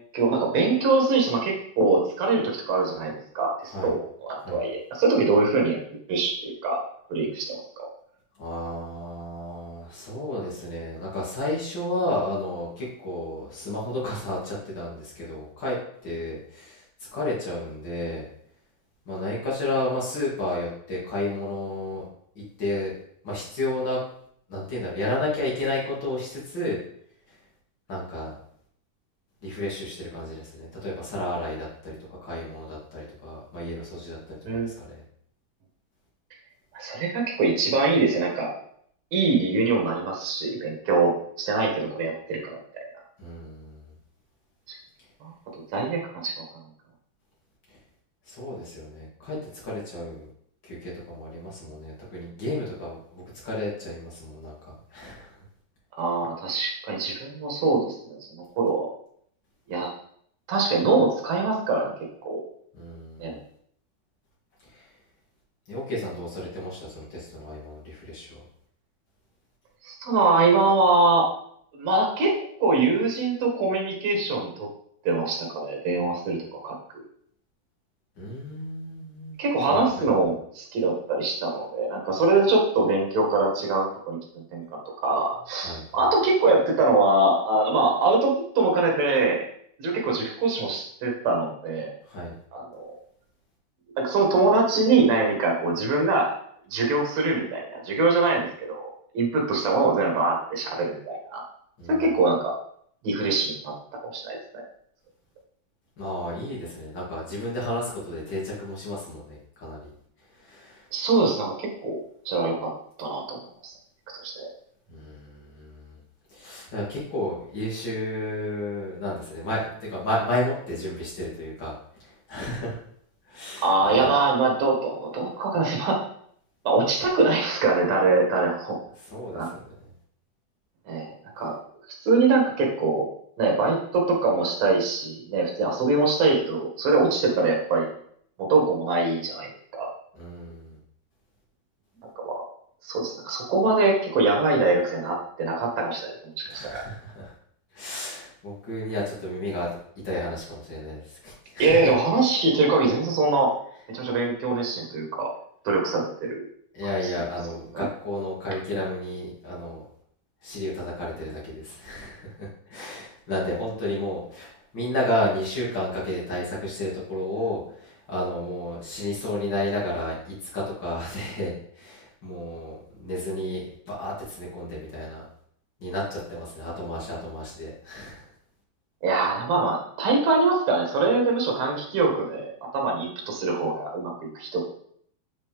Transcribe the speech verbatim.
今日なんか勉強する人、まあ、結構疲れる時とかあるじゃないですか、テストはい。とはいえ。そういう時どういうふうにリフレッシュっていうか、ブレイクしてますか？ああ、そうですね。なんか最初は、あの、結構スマホとか触っちゃってたんですけど、帰って疲れちゃうんで、まあ何かしら、まあ、スーパー寄って買い物行って、まあ必要な、なんていうんだろう、やらなきゃいけないことをしつつ、なんかリフレッシュしてる感じですね。例えば皿洗いだったりとか、買い物だったりとか、まあ家の掃除だったりとかでうん。すかね。それが結構一番いいですよ。なんか、いい理由にもなりますし、勉強してないけどこれやってるからみたいうん。な。あと罪悪感しかわかんないかそうですよね。帰って疲れちゃう休憩とかもありますもんね。特にゲームとか僕疲れちゃいますもん、なんか。な。ああ、確かに自分もそうですね。その頃、いや、確かに脳を使いますからね、結構。うん。ね。え、オッケーさんどうされてましたそのテストの合間のリフレッシュは？その合間は、まあ結構友人とコミュニケーション取ってましたかね。電話するとか書く。うーん。結構はいはい。話すの好きだったりしたので、なんかそれでちょっと勉強から違うところに気分転換とか、はいはい。あと結構やってたのは、あまあアウトプットも兼ねて、自分結構塾講師もしてたので、はい。あの、なんかその友達に何かこう自分が授業するみたいな、授業じゃないんですけど、インプットしたものを全部バーって喋るみたいな。それ結うん。構なんかリフレッシュになったかもしれないですね。まあいいですね。なんか自分で話すことで定着もしますもんね、かなり。そうですね。なんか結構、じゃあ良かったなと思いますね。として。うーん。だから結構優秀なんですね。前、てか前、前もって準備してるというか。ああ、いやまあ、あ、まあ、どう、どう、どうかわかんない。まあ、まあ、落ちたくないですからね、誰、誰も。そうですよな、ね。ね、なんか、普通になんか結構、ね、バイトとかもしたいし、ね、普通に遊びもしたいけど、それで落ちてたらやっぱり元も子もないじゃないですか。うん。なんかまあ、そうですね。そこまで結構やばい大学生になってなかったかもしれないです。もしかしたら。僕にはちょっと耳が痛い話かもしれないです。いやいや、でも話聞いてる限り全然そんな、めちゃめちゃ勉強熱心というか、努力されてるいやいや、感じするんであの、すけどね。学校のカリキュラムに、あの、尻を叩かれてるだけです。なんで、本当にもう、みんながにしゅうかんかんかけて対策してるところを、あの、もう死にそうになりながらいつかとかで、もう寝ずにバーって詰め込んでみたいな、になっちゃってますね。後回し後回しで。いやー、まあまあ、タイプありますからね。それでむしろ短期記憶で頭にインプットする方がうまくいく人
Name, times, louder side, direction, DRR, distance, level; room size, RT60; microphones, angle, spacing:
voice 1, 0.1-4.0 4.3-5.8 6.1-6.8 7.1-7.9 34.4-34.7 36.7-38.5 39.1-42.8 44.7-44.8 45.2-46.4 56.0-58.9 59.7-59.9 60.5-61.9 62.2-62.4 63.2-63.4 69.8-71.3 71.7-72.3 72.6-74.7 75.0-76.7 79.4-84.2 84.5-89.4 89.8-91.9 92.5-92.9 94.0-96.3 96.7-101.4 101.9-102.5 103.0-103.7 104.0-104.4 110.9-112.0 112.3-112.7 113.0-113.7 114.2-114.3 123.6-126.0 126.6-128.8 129.3-129.5 130.9-131.5 132.0-133.0 133.4-137.9 138.4-139.9 142.2-142.4 142.8-146.8 151.6-153.5 153.9-155.3 155.6-156.4 157.7-157.9 179.0-184.6, right 3 dB, 65° right, 0 dB, 3.1 m, -23 dB
voice 2, 8.4-15.8 16.0-16.8 17.1-18.3 19.1-22.0 22.3-22.9 23.2-24.0 24.5-26.8 27.9-28.3 29.4-35.0 43.2-43.9 48.3-49.4 49.6-50.2 50.6-55.3 62.7-63.3 64.7-64.8 65.7-68.4 78.2-79.4 79.7-80.1 85.6-85.8 92.1-92.3 101.8-102.1 106.0-109.9 110.4-110.8 114.9-116.0 116.3-121.7 122.0-122.8 123.3-124.1 129.1-129.5 140.1-140.8 146.5-147.3 147.7-149.7 150.0-151.9 156.7-159.8 160.4-175.2 175.8-178.3, left 1 dB, 35° left, -6 dB, 2.5 m, -32 dB
7.6 x 5.4 x 3.6 m, 0.65 s
omnidirectional pair, 4.7 m